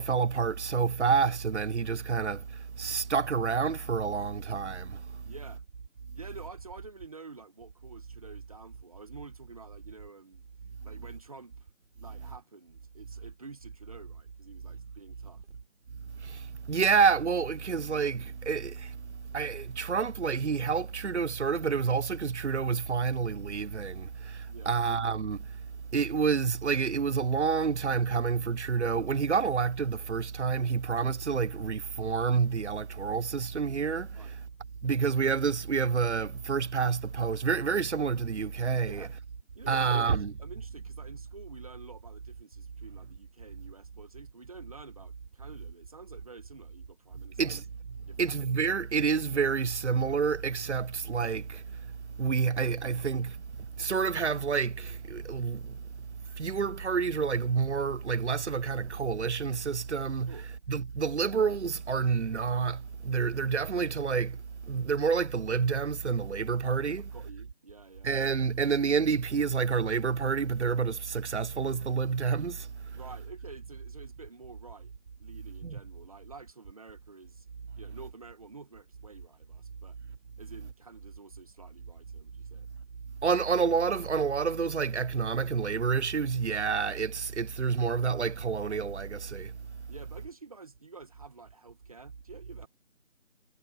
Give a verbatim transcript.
fell apart so fast, and then he just kind of stuck around for a long time. Yeah, yeah. No, I, so I don't really know like what caused Trudeau's downfall. I was more talking about like you know, um, like when Trump like happened, it's it boosted Trudeau, right? Because he was like being tough. Yeah, well, because like. It, I, Trump, like, he helped Trudeau sort of, but it was also because Trudeau was finally leaving. Yeah. Um, it was, like, it was a long time coming for Trudeau. When he got elected the first time, he promised to, like, reform the electoral system here. Right. Because we have this, we have a first past the post, very very similar to the U K. Yeah. You know, um, I'm interested, because, like, in school we learn a lot about the differences between, like, the U K and U S politics, but we don't learn about Canada. It sounds, like, very similar. You've got Prime Minister. It's... It's very, it is very similar, except like we, I, I think, sort of have like fewer parties or like more, like less of a kind of coalition system. The the Liberals are not, they're they're definitely to like, they're more like the Lib Dems than the Labour Party. Yeah, yeah. And and then the N D P is like our Labour Party, but they're about as successful as the Lib Dems. Right. Okay. So, so it's a bit more right leaning in general, like like sort of America is. You know, North America, well, North America's way right of us, but as in Canada's also slightly righter, would you say? On on a lot of on a lot of those like economic and labor issues, yeah, it's it's there's more of that like colonial legacy. Yeah, but I guess you guys you guys have like healthcare. Do you, you have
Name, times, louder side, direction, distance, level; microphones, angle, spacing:
voice 1, 0.0-5.2 16.2-25.5 25.9-34.1 34.8-39.0 39.7-40.3 47.4-47.6 48.2-56.0 56.4-60.3 60.7-67.1 68.0-72.7 75.6-75.8 83.2-89.5, right 5 dB, 65° right, 0.8 m, -29 dB
voice 2, 5.2-5.6 6.1-10.4 10.8-11.7 12.0-15.4 24.5-24.8 34.1-34.4 38.9-39.2 39.5-47.6 48.1-48.5 60.3-60.5 67.0-68.1 72.9-74.9 75.2-77.5 77.8-80.0 80.4-82.7 89.9-92.7, right 4 dB, 30° right, 1.8 m, -49 dB
figure-of-eight pair, 170°, 37 cm